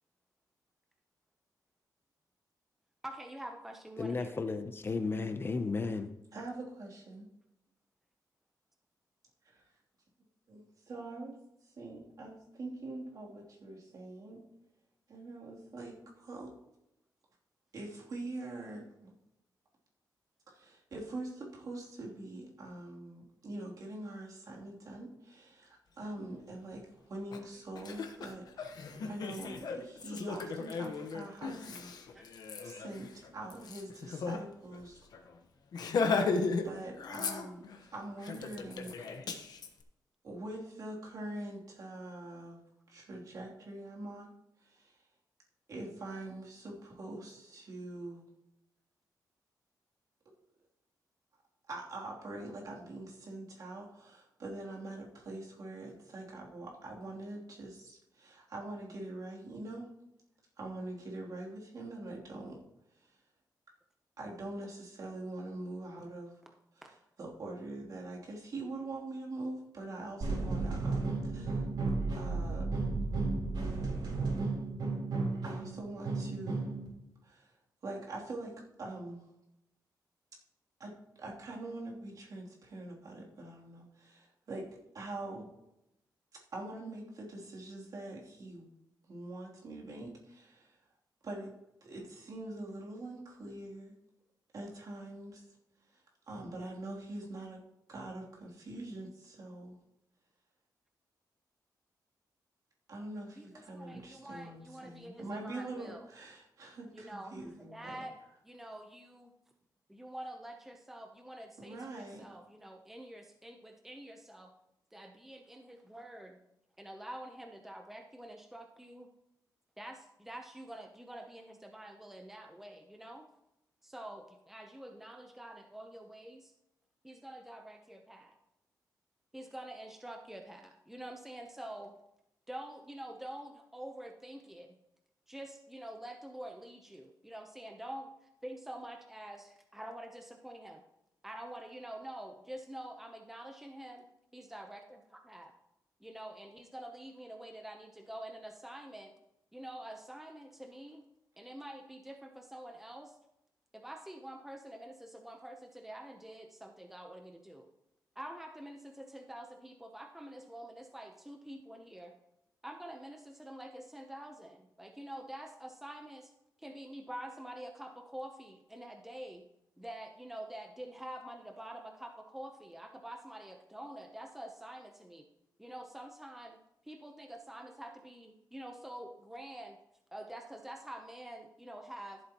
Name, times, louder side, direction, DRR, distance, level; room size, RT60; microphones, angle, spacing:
voice 1, 3.0-4.4 29.7-29.8 32.1-32.2 32.6-32.7 66.8-66.9 103.4-106.1 106.9-107.3 107.7-108.1 108.4-109.3 109.9-114.5 114.9-116.4 116.8-119.1 119.8-123.3 123.8-126.5 127.0-128.4 129.3-131.9 132.5-134.7 135.3-138.1 138.4-140.8 141.2-144.0 144.3-145.5 146.0-149.1 149.5-151.0 151.4-153.1 153.7-157.7 158.2-162.1 162.6-166.3 166.6-169.4 169.8-175.3 175.6-176.6 176.9-179.8 180.1-182.2, right 1 dB, 5° right, 3 dB, 0.7 m, -47 dB
voice 2, 4.0-6.1, left 4 dB, 30° left, 9 dB, 0.6 m, -34 dB
voice 3, 6.3-7.3 9.4-9.7 10.5-14.4 15.1-16.5 17.7-19.1 20.5-32.4 32.6-33.1 33.3-35.0 36.6-37.6 37.9-38.9 40.2-42.6 42.9-44.3 44.6-45.0 45.7-48.3 51.7-59.9 60.6-62.6 63.0-63.1 64.2-66.3 67.2-71.7 72.1-72.7 75.4-76.6 77.2-77.5 77.8-79.3 80.8-85.5 86.5-88.7 89.1-90.8 91.2-91.5 91.8-93.9 94.5-95.6 95.9-97.6 97.9-99.8 102.9-108.0 111.6-112.2, right 2 dB, 55° right, -3 dB, 2.9 m, -44 dB
Laughter, 27.3-27.4 27.8-34.4 34.7-34.8 35.1-35.3 35.7-36.7 37.0-37.8 38.2-39.7, left 4 dB, 65° left, 1.1 m, -36 dB
sound 1, 70.2-76.9, right 3 dB, 75° right, 3.6 m, -33 dB
14.0 x 7.9 x 3.0 m, 0.85 s
wide cardioid pair, 145°, 7 cm